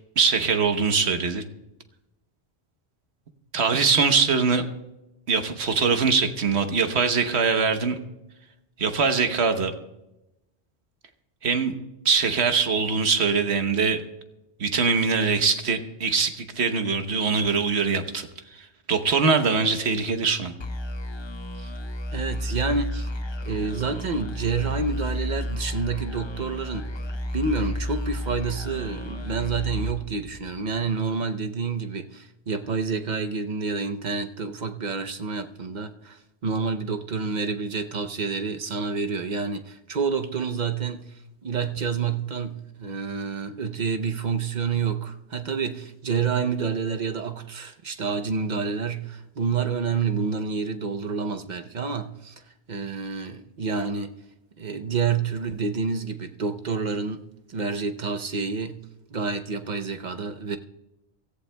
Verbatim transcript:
şeker olduğunu söyledi. Tahlil sonuçlarını yapıp fotoğrafını çektim. Yapay zekaya verdim. Yapay zekada hem şeker olduğunu söyledi hem de vitamin mineral eksikliklerini gördü. Ona göre uyarı yaptı. Doktorlar da bence tehlikede şu an. Evet, yani e, zaten cerrahi müdahaleler dışındaki doktorların bilmiyorum çok bir faydası ben zaten yok diye düşünüyorum. Yani normal dediğin gibi yapay zekaya girdiğinde ya da internette ufak bir araştırma yaptığında normal bir doktorun verebileceği tavsiyeleri sana veriyor. Yani çoğu doktorun zaten ilaç yazmaktan e, öteye bir fonksiyonu yok. Ha tabii cerrahi müdahaleler ya da akut işte acil müdahaleler bunlar önemli. Bunların yeri doldurulamaz belki ama e, yani e, diğer türlü dediğiniz gibi doktorların vereceği tavsiyeyi gayet yapay zekada ve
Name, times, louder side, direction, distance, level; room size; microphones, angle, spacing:
voice 1, 0.2-1.4 3.5-4.6 5.3-8.0 8.8-9.7 11.4-11.7 12.0-14.0 14.6-18.3 18.9-20.5, right 5 dB, 75° right, 1.3 m, -22 dB
sound 1, 20.6-30.9, equal, 30° left, 0.6 m, -32 dB
voice 2, 22.1-23.1 23.4-26.9 27.3-41.1 41.4-52.3 52.7-54.1 54.6-58.8 59.1-60.6, right 5 dB, 45° right, 0.8 m, -28 dB
24.5 x 14.5 x 2.2 m
omnidirectional pair, 1.1 m